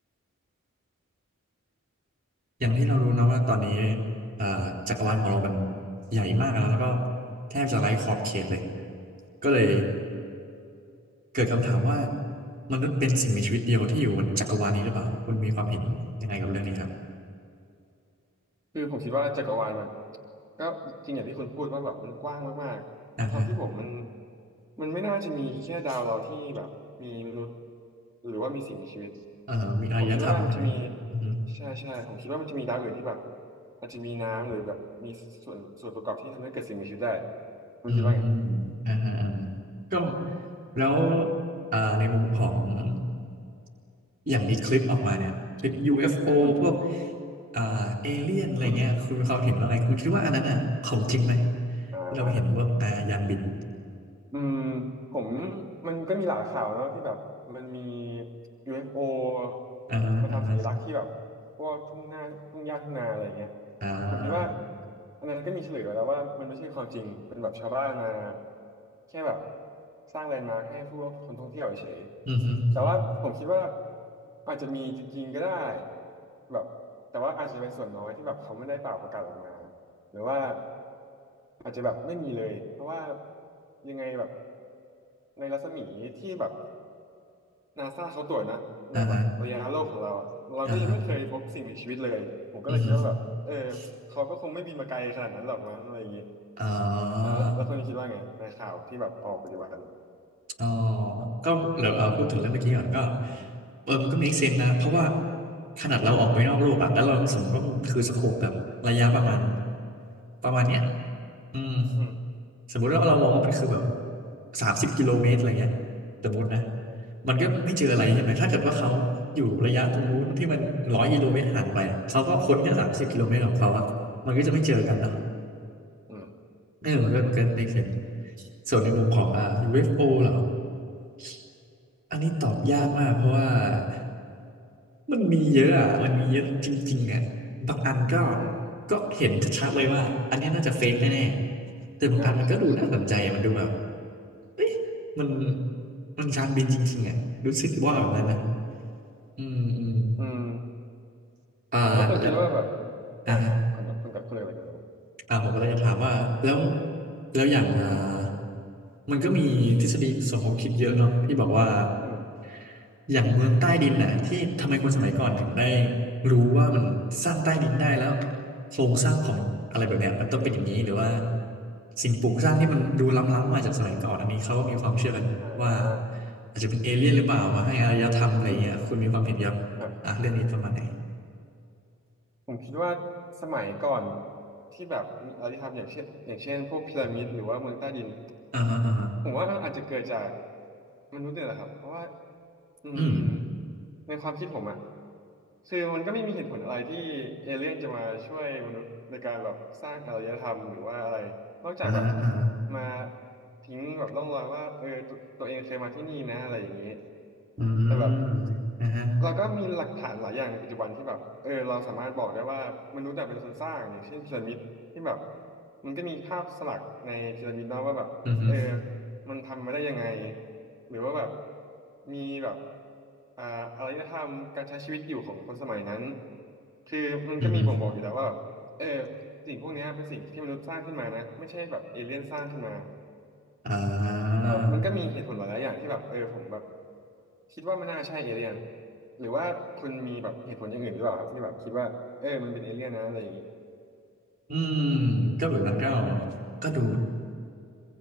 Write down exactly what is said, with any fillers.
อย่างที่เรารู้นะว่าตอนนี้เอ่อจักรวาลของเรามันใหญ่มากแล้วแล้วก็แทบจะไร้ขอบเขตเลยก็เลยเกิดคำถามว่ามนุษย์เป็นสิ่งมีชีวิตเดียวที่อยู่บนจักรวาลนี้หรือเปล่าคุณมีความเห็นยังไงกับเรื่องนี้ครับคือผมคิดว่าจักรวาลมันก็จริงอย่างที่คุณพูดว่าแบบมันกว้างมากๆในความอ่าฮะคิดผมมันมันไม่น่าจะมีแค่ดาวเราที่แบบมีมนุษย์หรือว่ามีสิ่งมีชีวิตเอ่อมีอารผมคิดยธรรมใช่ไหมว่ามันจะมีอือฮึใช่ใช่ผมคิดว่ามันจะมีดาวอื่นที่แบบอาจจะมีน้ำหรือแบบมีส่วนส่วนประกอบที่ทำให้เกิดสิ่งมีชีวิตได้คุอืมณคิดว่าไงอ่าฮะอ่าฮะก็แล้วอ่าในมุมของอย่างนี้คลิปออกมาเนี่ยคลิป ยู เอฟ โอ พวกอ่าเอเลี่ยนอะไรเงี้ยคุณมีความเห็นว่าไงคุณคิดว่าอันนั้นอ่ะของจริงไหมอ่ที่เราเห็นาว่าอ่ายานบินอืมผมมันก็มีหลายข่าวแล้วที่แบบมันมี ยู เอฟ โอ อ่าฮะมาทำสัอ่าฮะ ญลักษณ์ที่แบบพวกทุ่งนาทุ่งหญ้าทุ่งนาอะไรอย่างเงี้ยอ่ผมคิดว่าาอันนั้นก็มีเฉลยไว้แล้วว่ามันไม่ใช่ความจริงเป็นแบบชาวบ้านมาแค่แบบสร้างแลนด์มาร์คให้พวกคนท่องเที่ยวเฉยอือฮึแต่ว่าผมคิดว่าอาจจะมีจริงๆก็ได้แบบแต่ว่าอาจจะเป็นส่วนน้อยที่แบบเขาไม่ได้เป่าประกาศออกมาหรือว่าอาจจะแบบไม่มีเลยเพราะว่ายังไงแบบในรัศมีที่แบบนาซาเขาตรวจนะในแบบอ่าฮะระยะโลกของเราอะเราก็ยังอ่าฮะไม่เคยพบสิ่งมีชีวิตเลยผมก็อือฮึเลยคิดว่าแบบเออเขาก็คงไม่บินมาไกลขนาดนั้นหรอกมั้งอะไรอย่างงี้อ่อ่าาแล้วแล้วคนนี้คิดว่าไงในข่าวที่แบบออกปัจจุบันอ๋อก็เราเอาพูดถึงเรื่องเมื่อกี้ก่อนก็เออมันก็ make sense นะเพราะว่าขนาดเราออกไปนอกโลกอะแล้วเราสมมติว่ามันคือสโคปแบบระยะประมาณประมาณเนี้ยอืมอืมสมมุติว่าเรามองว่ามันคือแบบสามสิบกิโลเมตรอะไรเงี้ยสมมตินะมันก็ไม่เจออะไรใช่ไหมถ้าเกิดว่าเขาอยู่ระยะตรงนู้นที่มันร้อยกิโลเมตรห่างไปเขาก็ค้นแค่สามสิบกิโลเมตรของเขาอะมันก็จะไม่เจอกันเนอะ อืมเออมันก็มันก็ make sense ส่วนในมุมของอ่า ยู เอฟ โอ เหรออันนี้ตอบยากมากเพราะว่ามันมีเยอะอ่ะมันมีเยอะจริงๆอ่ะบางอันก็ก็เห็นชัดๆเลยว่าอันนี้น่าจะเฟกแน่ๆแต่บางอ่าอันมันก็ดูใช่ใช่น่าสนใจอะมันดูแบบเอ๊ะมันมันการบินจริงๆอ่ะรู้สึกว่าแบบนั้นนะอืมอืมอืมอ่าแล้วคุณแล้วคิดว่าแบบอ่าอ่าคนกับคนกับคนอะไรกันนะอ่าผมก็เลยจะถามว่าแล้วแล้วอย่างอ่ามันก็มีทฤษฎีสมคบคิดเยอะเนาะที่บอกว่า อืมอย่างเมืองใต้ดินน่ะที่ทำไมคนสมัยก่อนถึงได้รู้ว่ามันสร้างใต้ดินได้แล้วโครงสร้างของอะไรแบบเนี้ยมันต้องเป็นอย่างนี้หรือว่าสิ่งปลูกสร้างที่มันดูล้ำๆมาจากสมัยก่อนอันนี้เขาก็มีความเชื่อกันอ่ว่าาอาจจะเป็นเอเลี่ยนหรือเปล่ามาให้อารยธรรมอะไรเงี้ยคุณมีความเห็นเกี่ยวกับอ่ะอ่ะเรื่องนี้ประมาณไหนผมคิดว่าสมัยก่อนที่แบบมีอารยธรรมอย่างเช่นอย่างเช่นพวกพีระมิดหรือว่าเมืองใต้ดิน อ่าฮะอ่าฮะผมว่าอาจจะเกิดจากมนุษย์เนี่ยแหละครับเพราะว่าอืมอืมในความคิดผมอ่ะคือมันก็ไม่มีเหตุผลอะไรที่เอเลี่ยนจะมาช่วยมนุษย์ในการแบบสร้างอารยธรรมหรือว่าอะไรนอกจาอ่ากแบบอ่าฮะมาทิ้งแบบร่องรอยว่าเออตัวตัวเองเคยมาที่นี่นะอะไรอย่างนี้อืแต่แบบมอ่าฮะเราก็มีหลักฐานหลายอย่างในปัจจุบันที่แบบเออเราสามารถบอกได้ว่ามนุษย์อะเป็นคนสร้างอย่างเช่นพีระมิดที่แบบมันก็มีภาพสลักในพีระมิดเนาะว่าแบบอืมฮึเออ มันทำมาได้ยังไงหรือว่าแบบมีแบบอ่าอารยธรรมการใช้ชีวิตอยู่ของคนสมัยนั้นคือมันอืมฮึก็มีบ่งบอกอยู่แล้วว่าแบบเออสิ่งพวกเนี้ยเป็นสิ่งที่มนุษย์สร้างขึ้นมานะไม่ใช่แบบเอเลี่ยนสร้างขึ้นมาอ่าก็มันก็มีเหตุผลหลายๆอย่างที่แบบเออผมแบบคิดว่ามันน่าใช่เอเลี่ยนหรือว่าคุณมีแบบเหตุผลอย่างอื่นหรือเปล่าครับที่แบบคิดว่าเออมันเป็นเอเลี่ยนนะอะไรอย่างนี้อืมก็แบบนั้นก็ก็ดู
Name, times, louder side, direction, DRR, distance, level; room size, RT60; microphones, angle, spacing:
voice 1, 2.6-4.1 4.4-5.7 6.1-7.1 7.5-8.7 9.4-9.9 11.3-12.2 12.7-16.9 23.2-23.5 29.5-30.7 31.1-31.5 37.9-39.5 39.9-40.2 40.8-41.3 41.7-43.0 44.3-45.3 45.6-46.8 47.5-51.5 52.1-53.6 59.9-60.7 63.8-64.4 72.3-73.0 88.9-89.3 90.6-91.0 92.7-93.0 96.6-97.6 100.6-103.5 103.9-105.2 105.8-108.6 108.8-109.6 110.4-110.8 111.5-112.0 112.7-113.9 114.5-115.7 116.2-116.7 117.2-119.1 119.3-123.9 124.2-125.2 126.8-128.0 128.7-130.4 131.2-131.4 132.1-134.0 135.1-137.2 137.6-138.4 138.9-141.4 142.0-143.8 144.6-144.8 145.2-145.6 146.2-148.5 149.4-150.2 151.7-152.3 153.3-153.6 155.3-156.8 157.3-158.3 159.1-161.9 162.5-162.7 163.1-168.3 168.7-171.3 172.0-175.9 176.5-179.6 180.0-180.9 188.5-189.1 192.9-193.3 201.8-202.6 207.6-208.5 208.8-209.2 218.2-218.7 227.4-227.7 233.6-234.7 244.5-247.0, equal, 40° right, 0 dB, 4.1 m, -24 dB
voice 2, 18.7-19.9 20.6-22.8 23.2-24.1 24.8-26.7 27.0-27.6 28.2-29.2 30.0-31.0 31.5-33.2 33.8-35.2 35.5-37.3 37.8-38.3 46.4-46.7 48.6-48.9 51.9-52.5 54.3-57.2 57.5-58.3 58.7-59.6 60.2-61.1 61.6-63.5 64.1-64.6 65.2-68.4 69.1-69.4 70.1-72.1 72.7-73.8 74.5-75.9 76.5-76.7 77.1-79.7 80.1-80.6 81.6-83.2 83.8-84.3 85.4-86.6 87.8-88.6 88.9-93.2 93.5-93.8 94.1-96.3 97.2-99.9 112.0-112.2 116.6-117.0 120.3-120.5 126.1-126.4 138.3-138.7 142.2-142.7 148.1-148.4 150.1-150.7 151.9-152.7 153.3-154.8 157.9-158.1 162.0-162.2 175.4-176.0 178.5-178.7 179.8-179.9 182.5-183.1 183.4-184.2 184.7-188.2 189.2-190.4 191.1-192.1 192.8-193.4 194.1-194.8 195.7-201.3 201.6-202.1 202.7-203.1 203.7-207.0 207.9-208.2 209.2-214.6 214.9-215.2 215.8-218.1 218.5-218.8 219.2-220.4 220.9-221.4 222.0-222.6 223.4-226.2 226.9-228.4 228.8-229.1 229.5-232.9 234.4-236.6 237.6-238.6 239.2-243.5, equal, 15° right, 1 dB, 3.2 m, -33 dB
26.0 x 23.5 x 9.8 m, 2.4 s
head